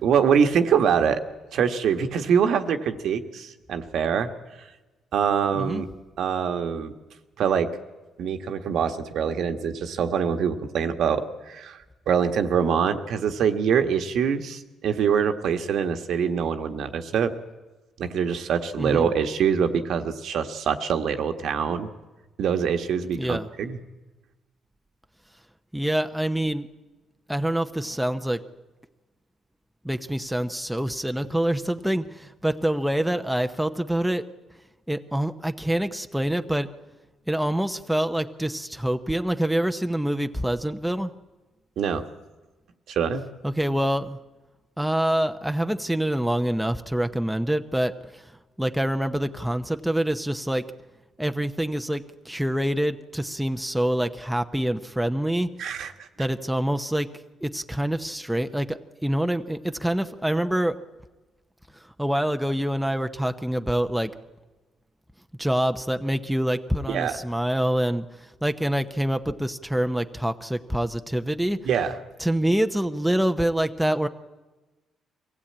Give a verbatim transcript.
What What do you think about it, Church Street? Because people have their critiques, and fair. Um, mm-hmm. um, but like me coming from Boston to Burlington, it's, it's just so funny when people complain about Burlington, Vermont, because it's like your issues. If you were to place it in a city, no one would notice it. Like they're just such little mm-hmm. issues, but because it's just such a little town, those issues become yeah. big. Yeah, I mean, I don't know if this sounds like makes me sound so cynical or something, but the way that I felt about it, it I can't explain it, but it almost felt like dystopian. Like, have you ever seen the movie Pleasantville? No. Should I? Okay, well, uh, I haven't seen it in long enough to recommend it, but like I remember the concept of it is just like everything is like curated to seem so like happy and friendly that it's almost like it's kind of straight, like, you know what I mean? It's kind of, I remember a while ago, you and I were talking about like jobs that make you like put on yeah. a smile and like, and I came up with this term like toxic positivity. Yeah. To me, it's a little bit like that where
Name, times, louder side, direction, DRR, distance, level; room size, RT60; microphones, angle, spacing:
voice 1, 0.0-1.2 1.5-4.3 5.1-5.9 6.2-6.9 7.4-7.7 8.2-11.8 12.1-17.3 18.0-21.9 22.4-23.8 41.8-42.1 42.9-43.2 55.6-56.1 66.9-67.2 71.6-71.9, right 7 dB, 70° right, 6 dB, 1.4 m, -24 dB
voice 2, 5.5-5.8 18.8-19.2 23.2-23.5 25.7-26.7 27.3-28.4 29.8-34.2 34.9-36.7 37.3-41.1 43.4-44.2 44.8-48.2 48.6-50.7 51.2-55.5 56.2-57.1 57.4-60.8 62.0-64.1 65.4-68.1 68.4-74.1, right 1 dB, 5° right, 7 dB, 0.9 m, -26 dB
23.0 x 16.5 x 8.7 m, 1.2 s
cardioid pair, 90°, 0 cm